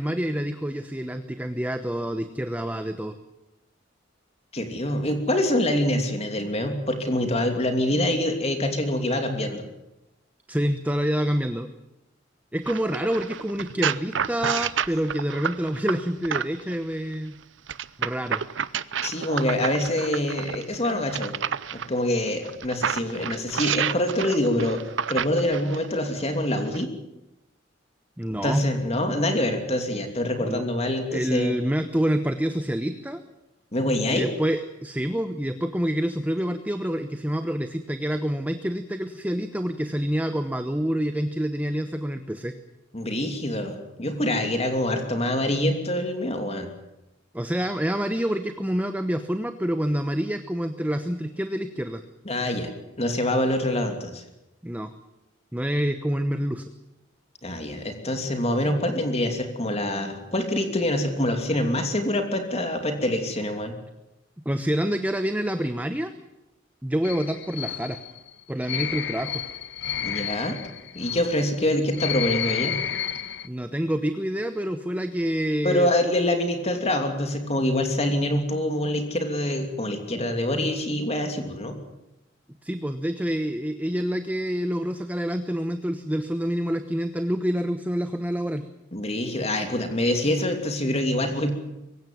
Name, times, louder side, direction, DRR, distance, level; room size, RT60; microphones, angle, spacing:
voice 1, 0.0-3.2 10.5-11.7 12.5-17.4 18.0-18.4 28.2-28.6 30.4-30.6 31.1-33.2 34.1-42.5 47.3-52.0 54.6-54.9 55.5-56.7 64.4-66.1 66.8-68.0 68.5-69.4 73.4-75.9 82.6-88.7, equal, 10° right, 8 dB, 1.0 m, -27 dB
voice 2, 4.5-9.6 19.0-21.3 21.7-24.8 25.1-26.9 28.4-31.5 33.7-34.3 42.9-46.7 52.3-52.7 53.0-54.2 57.4-63.7 70.0-70.6 70.9-72.7 75.6-81.7 88.9-91.5, left 1 dB, 35° left, 5 dB, 2.8 m, -25 dB
sound 1, 12.7-16.8 17.7-21.9 22.4-25.9 26.7-26.8, right 7 dB, 75° right, 0.7 m, -29 dB
sound 2, 67.0-73.5, left 9 dB, 65° left, 1.1 m, -31 dB
23.5 x 16.5 x 9.5 m, 0.93 s
head